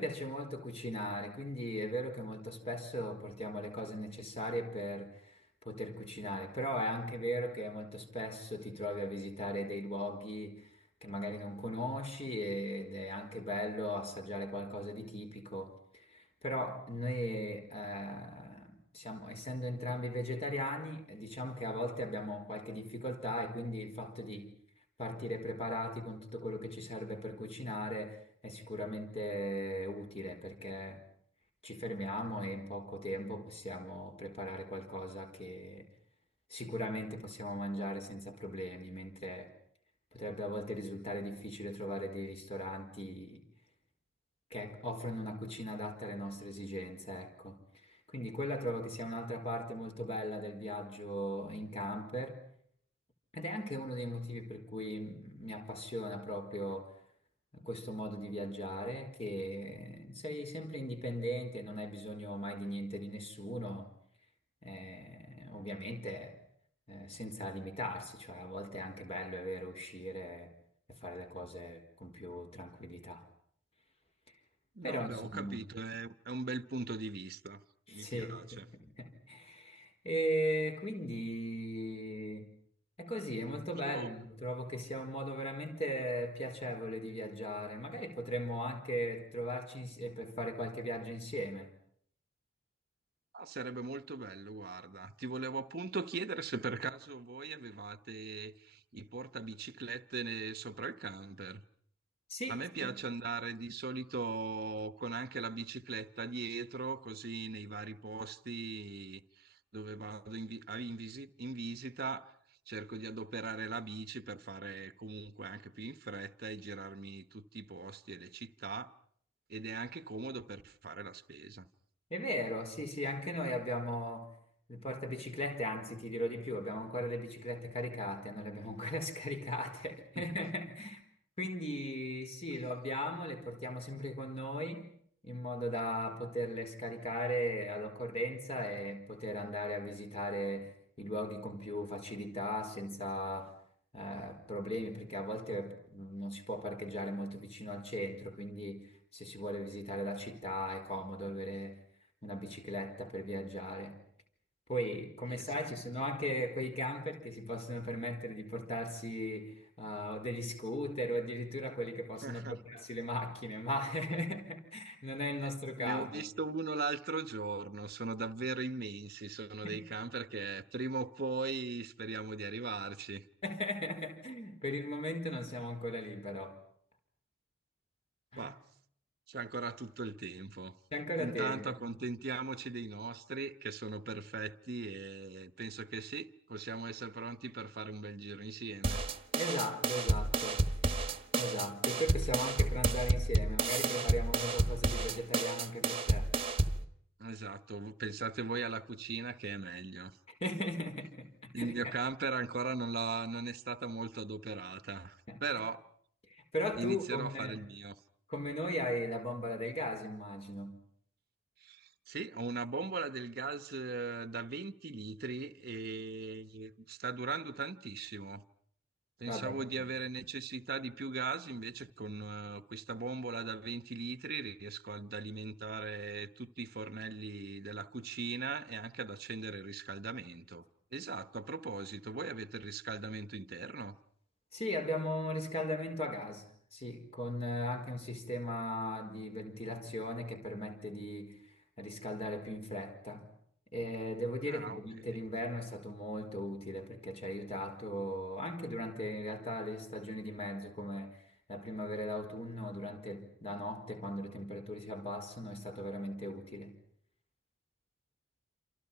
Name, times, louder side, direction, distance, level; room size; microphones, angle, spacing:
voice 1, 0.0-10.7 11.0-24.5 25.0-31.0 31.6-35.9 36.5-39.5 40.1-43.4 44.5-52.4 53.3-56.9 57.5-63.9 64.6-66.4 66.9-70.5 70.9-73.2 74.8-75.6 77.9-82.5 83.0-91.7 102.3-103.0 122.1-124.3 124.7-131.0 131.4-134.9 135.2-143.5 143.9-151.8 152.2-154.0 154.7-166.2 169.6-169.8 173.4-176.6 178.3-178.5 180.9-181.7 189.4-190.6 191.4-196.3 200.4-201.9 205.3-205.4 206.3-207.6 208.3-210.8 219.3-219.6 234.5-236.5 236.7-241.4 241.8-243.3 243.7-251.2 251.5-256.7, equal, 35° left, 4.7 m, -38 dB
voice 2, 74.8-77.6 77.9-78.7 83.9-84.1 93.3-101.6 102.5-112.3 112.7-118.9 119.5-121.6 130.2-130.3 155.3-155.5 162.2-162.6 165.8-173.3 178.4-178.6 179.3-180.7 181.2-189.0 197.2-200.2 201.5-205.8 206.8-207.9 211.6-218.4 219.2-230.6 230.9-234.0 244.4-244.8, right 4 dB, 55° right, 1.0 m, -39 dB
sound 1, 188.8-196.8, right 2 dB, 30° right, 1.4 m, -31 dB
28.5 x 28.0 x 5.7 m
head